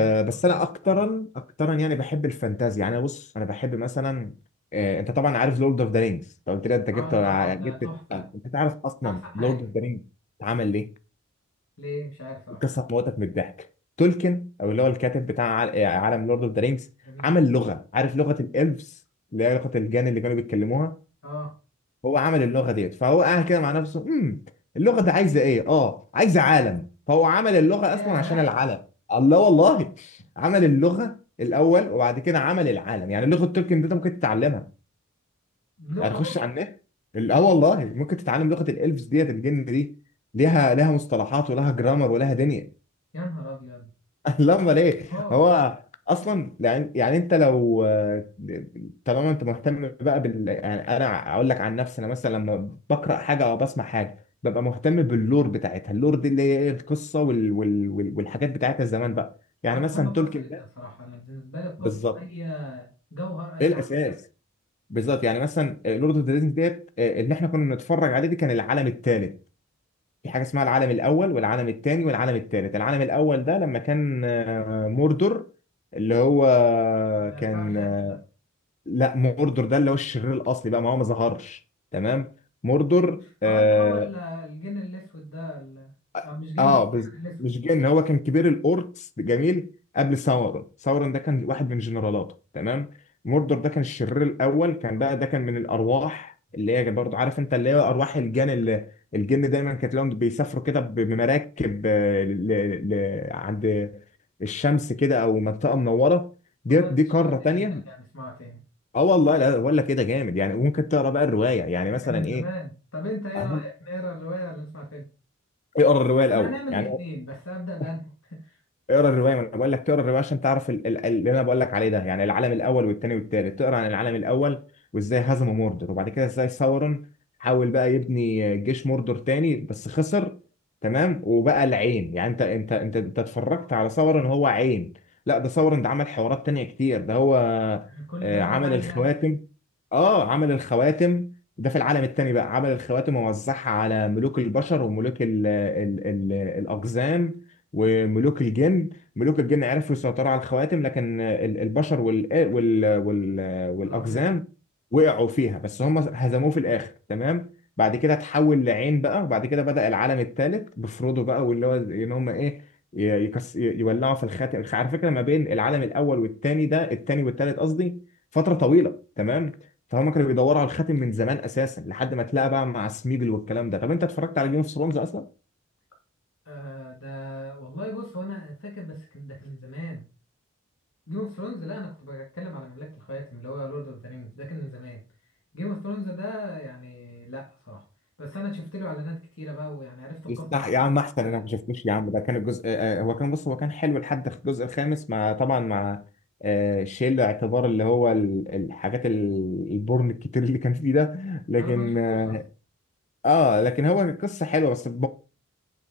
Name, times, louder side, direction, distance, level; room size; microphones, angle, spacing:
voice 1, 0.0-4.3 4.7-7.7 8.1-8.2 8.5-10.0 10.4-10.9 12.6-13.7 14.0-16.8 17.2-18.8 19.3-20.9 22.0-24.4 24.7-28.8 29.1-34.7 36.0-36.7 37.1-39.9 40.3-42.7 44.2-45.7 46.1-54.1 54.4-59.3 59.6-60.4 61.8-62.1 63.6-64.2 64.9-69.4 70.2-75.5 75.9-78.2 78.9-81.6 81.9-82.3 82.6-84.1 86.1-86.3 86.6-87.1 87.4-88.9 89.2-89.7 89.9-92.9 93.2-98.9 99.1-104.0 104.4-106.3 106.6-107.8 108.9-112.4 113.4-113.6 115.7-117.0 118.9-124.6 124.9-127.0 127.4-130.4 130.8-134.9 135.3-137.9 138.2-139.4 139.9-141.3 141.6-147.4 147.7-154.4 154.9-157.5 157.8-162.6 162.9-168.0 168.3-169.5 169.9-175.3 190.3-196.0 196.4-202.4 203.2-205.1, left 3 dB, 35° left, 0.5 m, -23 dB
voice 2, 6.9-8.3 9.0-9.6 11.8-12.6 17.0-17.3 21.2-21.5 27.9-28.5 35.8-36.4 43.1-43.9 45.1-45.4 59.7-63.8 77.1-78.2 83.4-85.9 86.2-86.8 87.1-87.5 106.7-108.6 111.9-115.0 116.3-118.6 133.5-133.9 137.9-139.1 153.8-154.3 157.8-158.0 176.5-180.1 181.1-185.0 185.5-187.8 188.2-190.7 191.2-191.4 201.6-202.4, left 1 dB, 75° left, 1.8 m, -35 dB
8.3 x 7.1 x 4.0 m
head